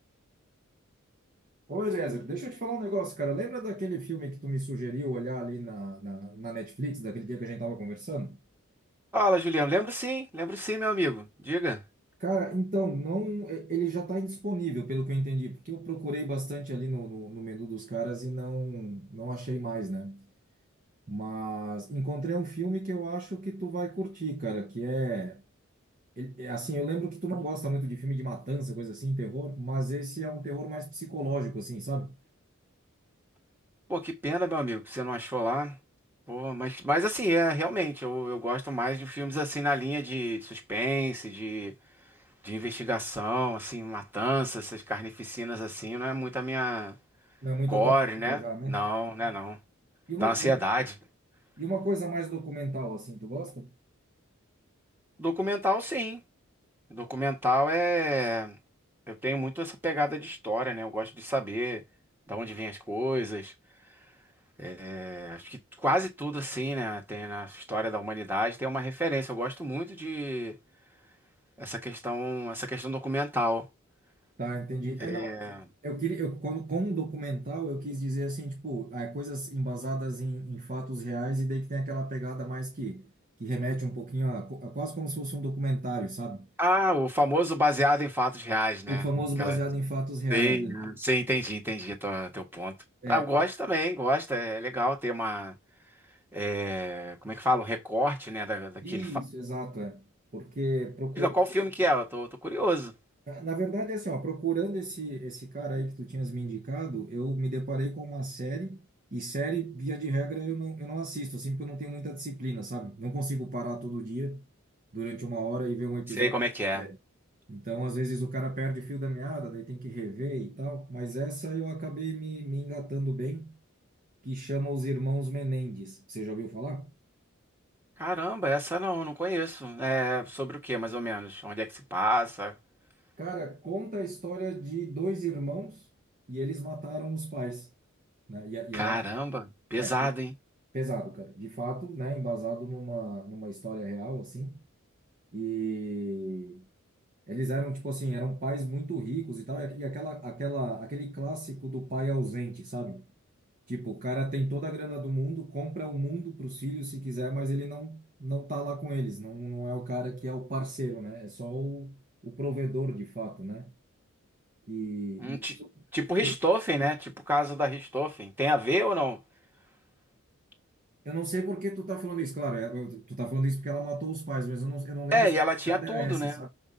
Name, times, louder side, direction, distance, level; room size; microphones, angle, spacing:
voice 1, 1.7-8.4 12.2-20.3 21.1-25.4 26.2-32.1 47.4-48.0 48.3-48.9 50.1-50.6 51.6-53.7 74.4-75.6 75.8-83.1 83.4-86.5 88.9-90.7 93.0-93.3 98.8-100.0 100.3-101.3 103.3-108.8 109.1-114.4 114.9-116.3 116.7-117.0 117.5-123.5 124.2-126.9 133.2-135.9 136.3-137.7 138.3-139.0 139.8-140.1 140.7-144.6 145.3-146.6 147.3-153.1 153.7-163.7 164.7-165.7 166.2-166.3 171.0-175.3 175.7-176.5, right 2 dB, 40° right, 0.9 m, -33 dB
voice 2, 9.1-11.8 33.9-35.8 36.3-41.7 42.4-46.9 47.7-48.4 48.7-49.6 50.2-50.9 55.2-56.2 56.9-58.6 59.1-61.8 62.3-63.5 64.6-70.5 71.6-73.6 75.0-75.6 86.6-89.0 89.4-89.6 90.3-92.7 93.1-95.5 96.3-99.1 101.2-102.9 116.1-116.9 128.0-132.5 138.7-140.3 165.2-165.6 165.9-169.2 175.1-176.4, equal, 10° right, 1.6 m, -29 dB
6.8 x 3.5 x 5.3 m
head